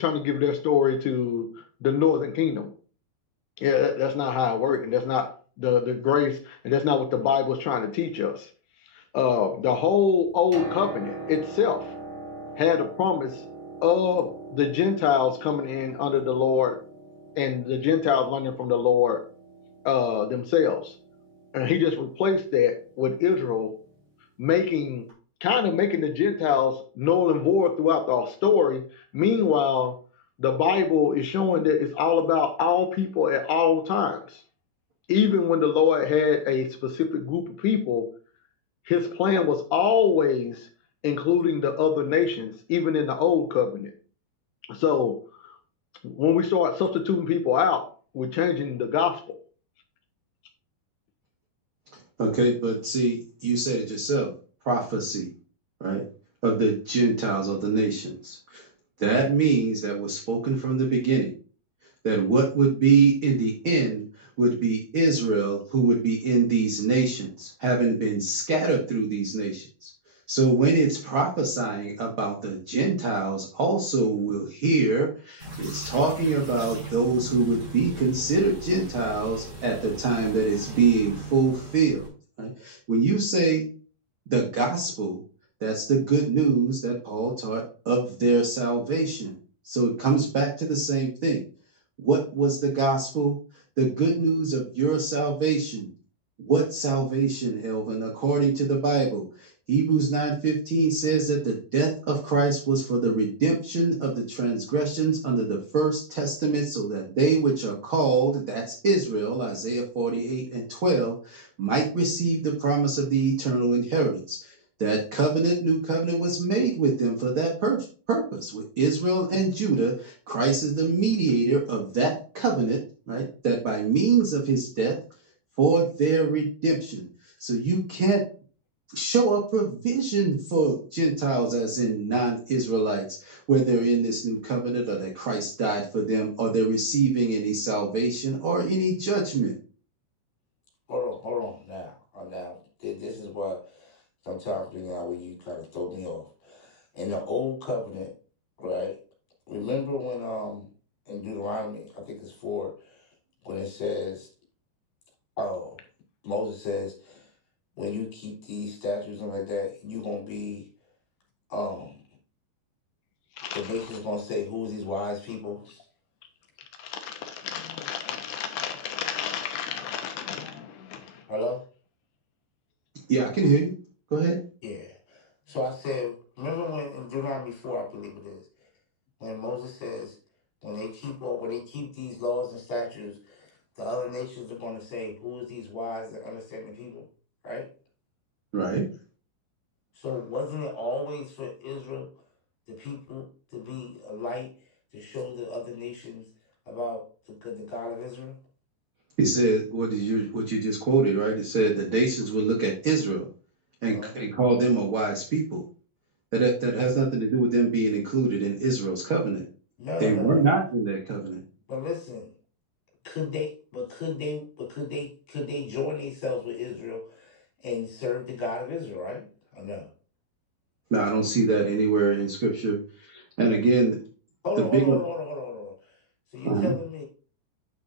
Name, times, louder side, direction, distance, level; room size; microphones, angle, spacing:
voice 1, 0.0-1.5 1.8-2.7 3.6-5.3 5.6-8.5 9.1-11.9 12.6-13.4 13.8-16.8 17.4-19.2 19.9-20.9 21.5-23.7 24.4-25.0 25.4-28.8 29.1-29.9 30.4-34.4 35.1-38.1 38.9-40.6 41.0-43.9 44.7-45.1 45.4-45.5 46.0-47.9 48.1-49.2 163.4-163.6 166.8-171.1, left 8 dB, 80° left, 2.8 m, -24 dB
Piano, 10.3-24.0 25.1-25.2, right 3 dB, 30° right, 4.1 m, -42 dB
voice 2, 52.2-54.3 54.6-55.3 55.8-56.0 56.4-58.7 59.0-61.3 62.0-69.9 70.3-82.1 82.4-83.7 84.3-85.2 85.6-89.3 89.6-91.4 92.0-93.4 93.8-95.9 96.4-122.8 123.1-124.9 125.6-128.2 128.9-139.5 173.1-173.7 174.1-174.4 188.5-188.8 199.2-203.3 203.8-205.6 206.3-209.4 210.0-211.4 220.9-224.0 224.6-225.0 226.4-226.7, right 4 dB, 70° right, 1.2 m, -24 dB
sound 1, 75.4-82.1, right 2 dB, 15° right, 4.4 m, -39 dB
voice 3, 140.9-148.1 148.6-149.0 149.5-150.7 151.1-153.0 153.4-154.3 155.4-155.8 156.2-157.3 157.8-160.7 161.5-161.9 163.5-165.8 171.3-171.6 174.6-178.4 179.2-180.2 180.6-187.1 187.4-187.7 190.0-192.1 192.7-193.3 193.5-194.5 194.9-196.3 196.7-198.4 203.9-204.1 209.8-210.4 211.7-212.3 213.0-219.3 219.5-219.9 224.4-225.9 226.3-227.0, left 3 dB, 60° left, 5.0 m, -33 dB
9.6 x 6.9 x 2.6 m
omnidirectional pair, 4.8 m